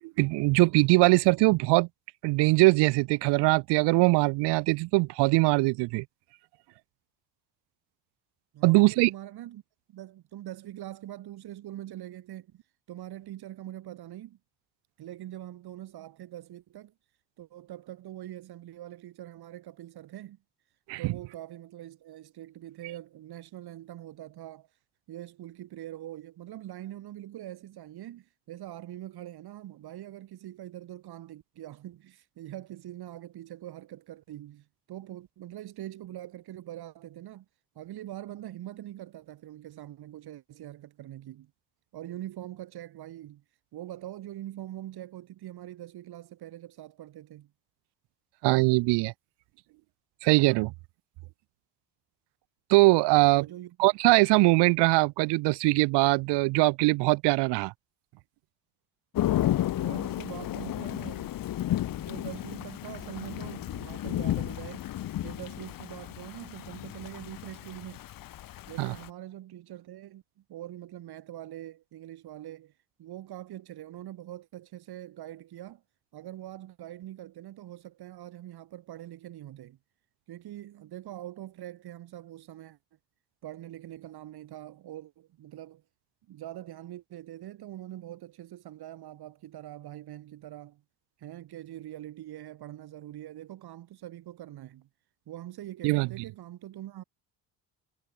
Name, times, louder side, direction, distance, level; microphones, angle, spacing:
voice 1, 0.2-1.9 2.2-6.0 8.6-9.1 20.9-21.0 48.4-49.1 50.2-50.7 52.7-53.4 53.8-57.7 68.8-68.9 95.8-96.1, right 23 dB, 90° right, 0.6 m, -22 dB
voice 2, 8.5-9.6 9.9-14.4 15.0-16.9 17.4-20.4 21.0-24.8 25.1-37.5 37.8-41.5 41.9-43.4 43.7-47.5 53.4-53.8 59.3-61.4 61.9-64.8 65.2-68.0 68.7-70.2 70.5-75.8 76.1-79.8 80.3-82.8 83.4-85.8 86.3-90.8 91.2-94.9 95.3-97.0, right 13 dB, 70° right, 3.9 m, -43 dB
Thunder / Rain, 59.1-69.1, left 13 dB, 55° left, 1.0 m, -33 dB
cardioid pair, 115°, 40 cm